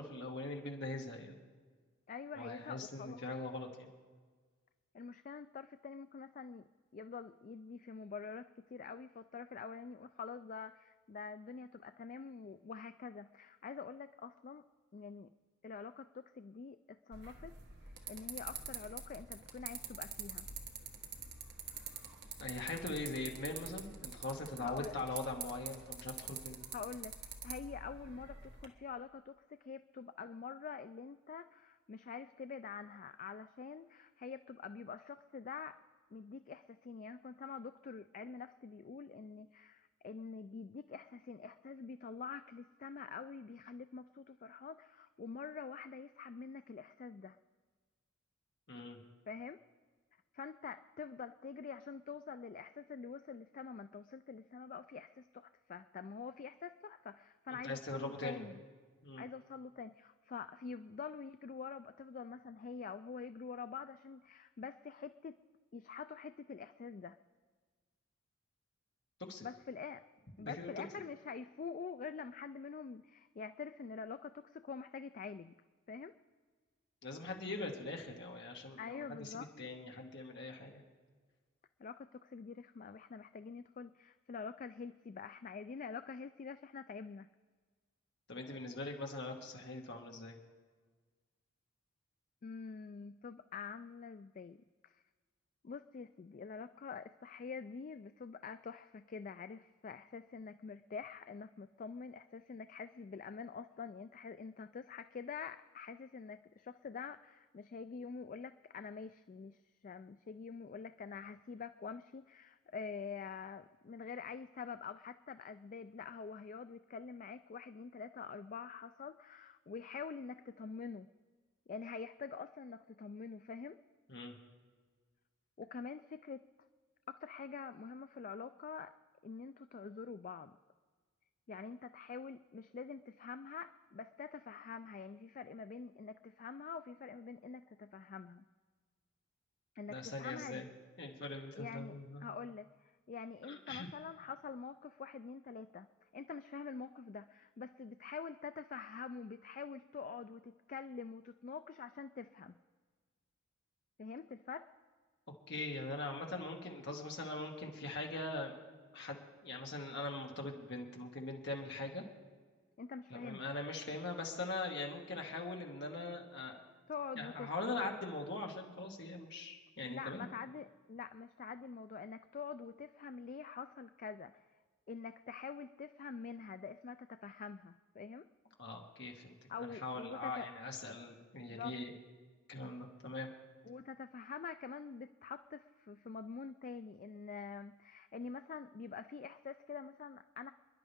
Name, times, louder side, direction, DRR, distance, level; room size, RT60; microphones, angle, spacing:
voice 1, 0.0-1.4 2.3-3.9 22.4-26.7 48.7-49.0 57.5-58.4 59.0-59.2 69.2-69.4 70.4-70.7 77.0-80.8 88.3-90.4 124.1-124.4 139.9-140.7 141.0-142.2 143.4-143.9 155.5-158.6 158.9-162.1 163.1-166.6 167.2-170.3 178.6-179.3 179.6-181.9 182.5-183.3, left 2 dB, 55° left, 0 dB, 2.1 m, -42 dB
voice 2, 2.1-3.2 4.9-6.7 6.9-8.5 8.7-14.6 14.9-15.3 15.6-16.8 17.1-17.5 17.8-20.5 24.6-24.9 26.7-35.7 36.1-47.4 49.3-49.6 50.3-58.6 59.2-65.3 65.7-67.2 69.4-70.0 70.4-75.5 75.9-76.1 78.8-79.5 81.8-87.3 92.4-95.0 95.6-109.6 109.8-121.1 121.7-123.8 125.6-126.4 127.1-128.9 129.2-130.6 131.5-138.4 139.8-140.6 141.5-145.9 146.1-152.6 154.0-154.7 162.8-163.4 166.9-167.8 169.9-174.5 174.9-178.2 179.5-180.5 181.5-181.7 183.6-190.5, left 6 dB, 40° left, 11 dB, 0.3 m, -46 dB
sound 1, 17.1-28.7, right 6 dB, 55° right, 1.5 m, -47 dB
29.5 x 11.0 x 3.6 m, 1.5 s
head